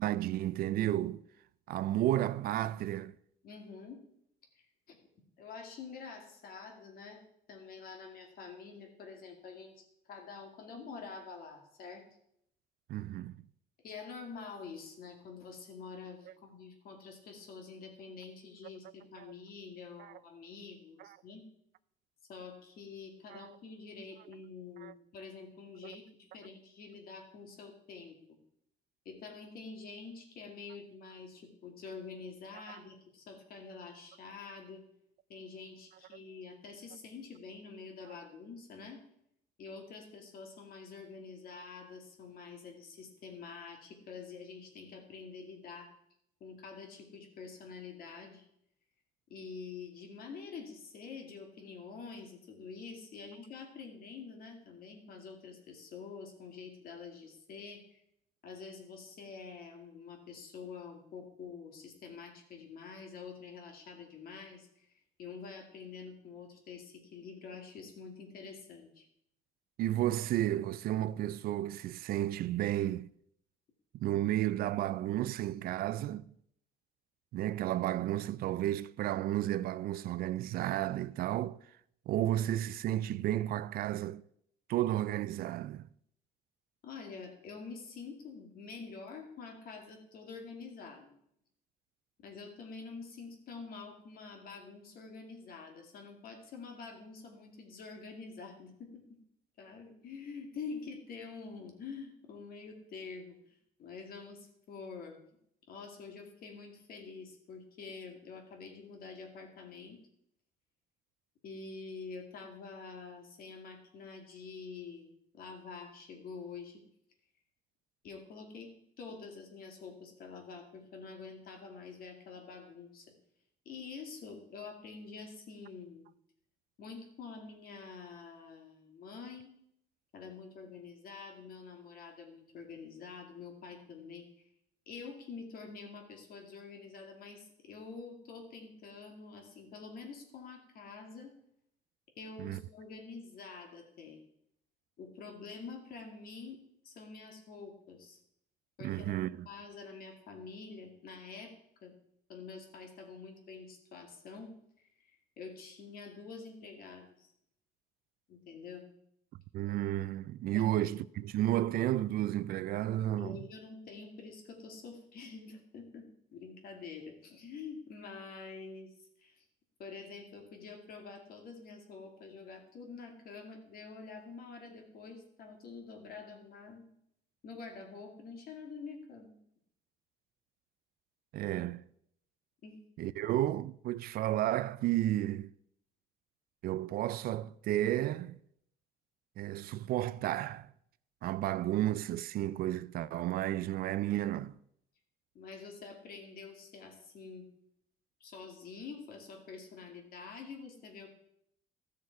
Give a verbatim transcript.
entendeu? Amor à pátria. Uhum. Eu acho engraçado, né? Também lá na minha família, por exemplo, a gente, cada um, quando eu morava lá, certo? Uhum. E é normal isso, né? Quando você mora, convive com outras pessoas, independente de ser família ou amigos, né? Só que cada um tem direito, um, por exemplo, um jeito diferente de lidar com o seu tempo. E também tem gente que é meio mais, tipo, desorganizada, que só fica relaxado. Tem gente que até se sente bem no meio da bagunça, né? E outras pessoas são mais organizadas, são mais ali, sistemáticas, e a gente tem que aprender a lidar com cada tipo de personalidade e de maneira de ser, de opiniões e tudo isso. E a gente vai aprendendo, né, também com as outras pessoas, com o jeito delas de ser. Às vezes você é uma pessoa um pouco sistemática demais, a outra é relaxada demais, e um vai aprendendo com o outro ter esse equilíbrio. Eu acho isso muito interessante. E você, você é uma pessoa que se sente bem no meio da bagunça em casa, né? Aquela bagunça talvez que para uns é bagunça organizada e tal, ou você se sente bem com a casa toda organizada? Olha, eu me sinto melhor com a casa toda organizada, mas eu também não me sinto tão mal com uma bagunça organizada. Só não pode ser uma bagunça muito desorganizada, sabe? Tem que ter um, um meio termo. Mas vamos supor, nossa, hoje eu fiquei muito feliz porque eu acabei de mudar de apartamento e eu tava sem a máquina de lavar, chegou hoje. E eu coloquei todas as minhas roupas para lavar porque eu não aguentava mais ver aquela bagunça. E isso eu aprendi assim, muito com a minha mãe, ela é muito organizada, meu namorado é muito organizado, meu pai também. Eu que me tornei uma pessoa desorganizada, mas eu tô tentando, assim, pelo menos com a casa, eu sou Hum. organizada até. O problema para mim são minhas roupas, porque na minha Uhum. casa, na minha família, na época, quando meus pais estavam muito bem de situação, eu tinha duas empregadas, entendeu? Hum. E hoje, tu continua tendo duas empregadas ou não? Hoje eu não tenho, por isso que eu tô sofrendo. Brincadeira. Mas, por exemplo, eu podia provar todas as minhas roupas, jogar tudo na cama, daí eu olhava uma hora depois, estava tudo dobrado, arrumado, no guarda-roupa, não tinha nada na minha cama. É, eu vou te falar que eu posso até é, suportar uma bagunça assim, coisa e tal, mas não é minha, não. Mas você aprendeu a ser assim sozinho? Foi a sua personalidade? Você teve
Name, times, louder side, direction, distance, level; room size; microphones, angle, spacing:
voice 1, 0.0-1.2 1.7-3.1 12.9-13.3 19.2-19.3 20.0-20.1 21.0-21.2 23.3-23.5 24.8-24.9 32.7-32.8 69.8-73.1 74.0-76.3 77.3-81.6 82.1-84.2 84.7-85.9 142.4-142.6 148.8-149.5 159.5-163.4 181.3-181.8 183.0-185.5 186.6-188.4 189.4-190.7 191.2-194.6, right 13 dB, 65° right, 0.4 m, -32 dB
voice 2, 3.4-4.0 4.6-5.0 5.4-7.2 7.5-12.0 13.8-21.4 22.3-28.2 29.1-34.8 35.3-39.0 39.6-45.9 46.4-48.5 49.3-58.0 58.4-69.1 86.8-91.2 92.2-99.0 99.6-105.2 105.7-110.0 111.4-116.8 118.0-123.1 123.7-126.1 126.8-129.5 130.1-134.3 134.9-141.3 142.2-144.2 145.0-146.6 146.8-148.2 148.8-149.1 149.5-151.9 152.3-157.3 158.3-158.8 160.5-160.8 163.2-169.4 169.8-176.8 177.4-179.3 182.6-182.8 195.3-197.5 198.2-201.1, left 5 dB, 60° left, 2.3 m, -47 dB
13.5 x 6.5 x 4.7 m
cardioid pair, 110°, 17 cm